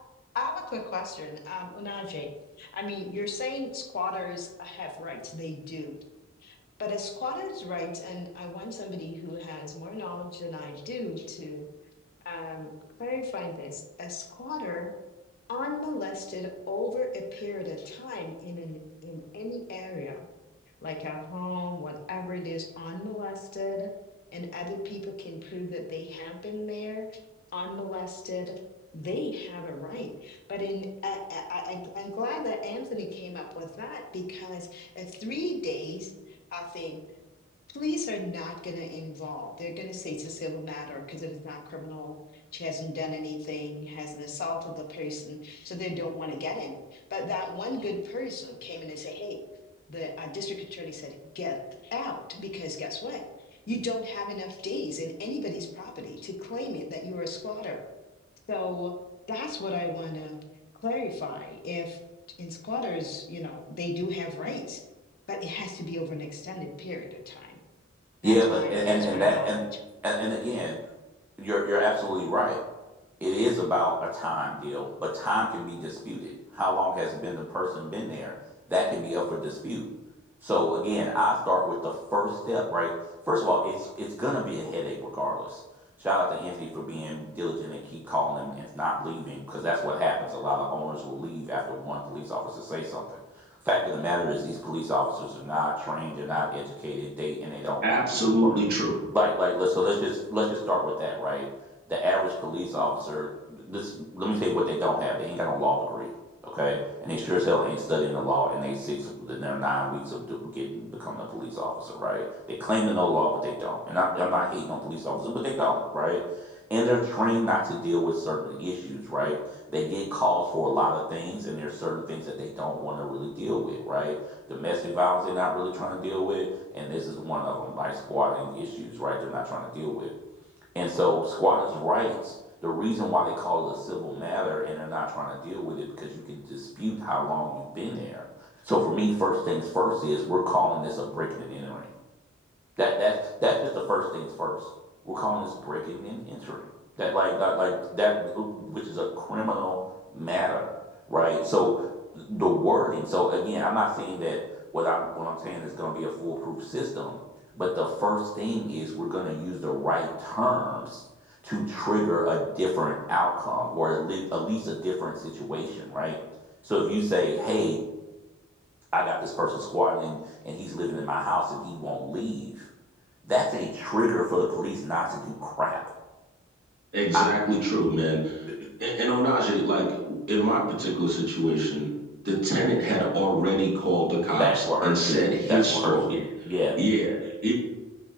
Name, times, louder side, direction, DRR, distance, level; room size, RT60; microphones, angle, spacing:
voice 1, 0.3-2.3 2.6-6.0 6.4-11.7 12.2-12.7 13.0-14.9 15.5-20.2 20.8-23.9 24.3-27.2 27.5-28.6 28.9-37.0 37.7-42.2 42.5-49.4 49.9-53.2 53.7-57.8 58.5-58.9 59.3-60.4 60.8-62.0 62.4-64.8 65.3-67.6 68.2-69.7, left 2 dB, 50° left, 4 dB, 0.5 m, -35 dB
voice 2, 68.2-69.6 70.0-70.8 71.4-72.6 73.2-78.3 78.7-79.9 80.4-82.9 83.3-85.6 86.0-98.6 99.1-101.5 101.9-106.1 106.4-130.1 130.7-132.3 132.6-138.2 138.6-141.8 142.8-144.7 145.0-146.6 147.0-149.8 150.1-150.7 151.1-151.9 152.1-154.4 154.7-157.2 157.5-161.0 161.4-166.2 166.6-167.8 168.9-172.7 173.2-175.8 177.1-177.3 178.5-178.7 184.4-186.8, left 1 dB, 10° right, -3 dB, 0.4 m, -28 dB
voice 3, 97.8-99.1 176.9-178.5 178.8-181.9 182.2-187.5, right 1 dB, 50° right, -5 dB, 1.5 m, -25 dB
5.2 x 3.4 x 2.4 m, 1.1 s
head